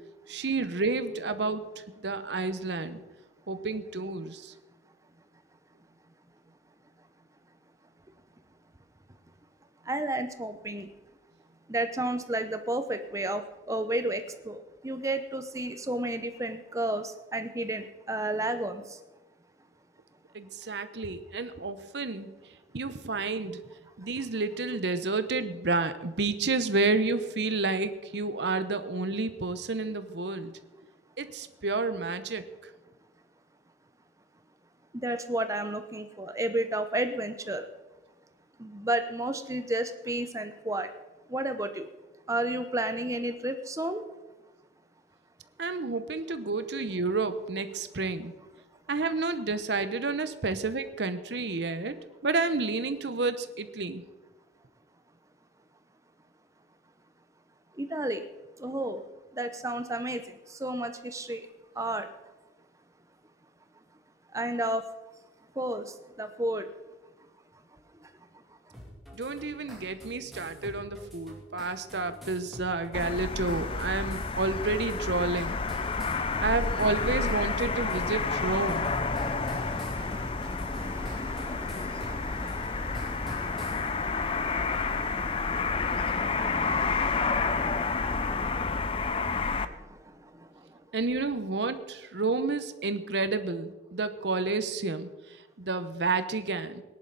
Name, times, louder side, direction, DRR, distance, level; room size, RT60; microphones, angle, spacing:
voice 1, 0.3-3.0 3.5-4.5 20.3-22.3 22.7-23.6 24.0-30.5 31.2-32.5 45.6-48.3 48.9-52.0 52.2-54.0 69.1-75.6 76.2-78.9 90.9-96.8, right 3 dB, 70° right, 11 dB, 0.9 m, -30 dB
voice 2, 9.9-10.9 11.7-13.4 13.7-18.8 35.0-37.7 38.6-40.9 41.3-41.8 42.3-44.0 57.8-58.2 58.6-59.0 59.3-60.2 60.5-61.5 61.8-62.1 64.3-64.8 65.6-65.9 66.2-66.6 76.7-76.8 77.5-89.8, right 1 dB, 15° right, 9 dB, 0.8 m, -33 dB
sound 1, 68.7-83.9, equal, ahead, 2.7 m, -46 dB
sound 2, 72.9-89.7, left 4 dB, 30° left, 0.5 m, -30 dB
18.5 x 11.0 x 4.0 m, 1.1 s
head